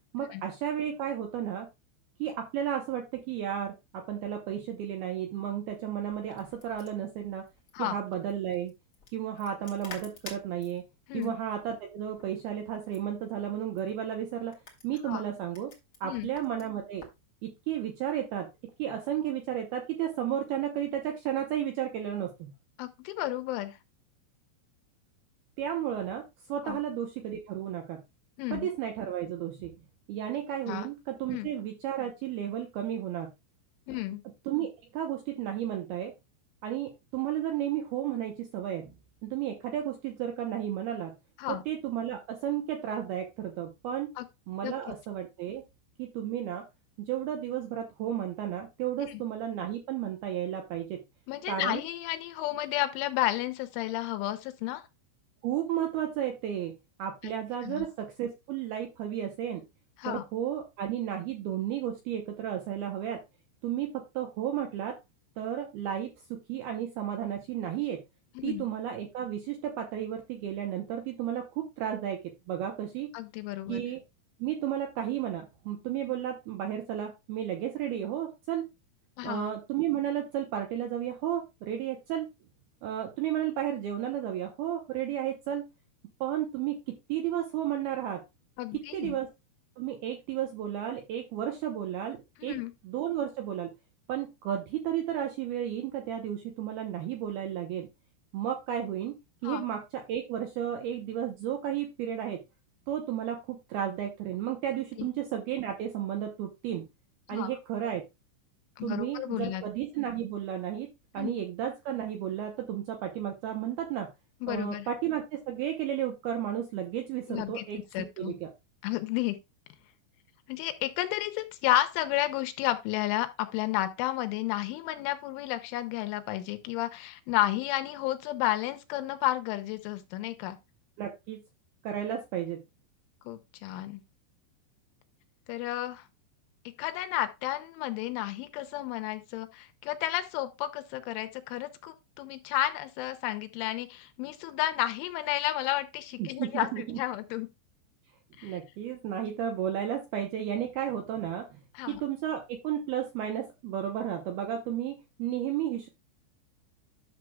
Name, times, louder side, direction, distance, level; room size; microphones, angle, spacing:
voice 1, 0.1-1.7 2.2-7.4 7.8-8.7 9.1-10.8 11.1-14.5 14.8-15.7 16.0-17.0 17.4-18.5 18.8-22.5 25.6-28.0 28.5-29.7 30.1-33.3 34.5-36.1 36.6-38.9 39.2-41.2 41.5-44.1 44.5-45.6 46.0-46.6 47.0-51.0 51.5-51.8 55.4-59.6 60.1-63.2 63.6-65.0 65.4-68.0 68.4-73.1 73.7-74.0 74.4-78.7 79.2-82.3 82.8-85.7 86.2-88.2 88.7-89.3 89.8-92.6 92.8-93.7 94.1-97.9 98.3-102.4 102.9-106.9 107.3-108.0 108.8-114.1 114.5-117.8 118.2-118.5 131.0-131.4 131.8-132.6 146.2-147.0 148.4-151.6 151.9-155.9, right 10 dB, 75° right, 2.3 m, -33 dB
sound 1, 6.1-17.2, left 4 dB, 55° left, 1.0 m, -52 dB
voice 2, 22.8-23.8 26.7-26.8 28.4-28.7 30.7-30.9 31.3-31.5 33.9-34.2 41.4-41.6 44.2-44.3 44.6-44.7 49.0-49.2 51.3-54.8 57.2-57.3 57.6-57.9 60.0-60.2 68.4-68.6 73.1-73.8 79.2-79.5 88.6-89.2 92.4-92.7 99.4-99.6 105.0-105.1 107.3-107.5 108.8-109.6 111.2-111.3 114.4-114.9 117.3-117.7 117.9-118.4 118.8-119.4 120.5-130.6 133.3-134.0 135.5-136.0 136.8-146.7 146.9-147.5 148.4-148.6 151.7-152.0, left 14 dB, 80° left, 3.3 m, -32 dB
11.0 x 6.7 x 2.3 m
omnidirectional pair, 5.6 m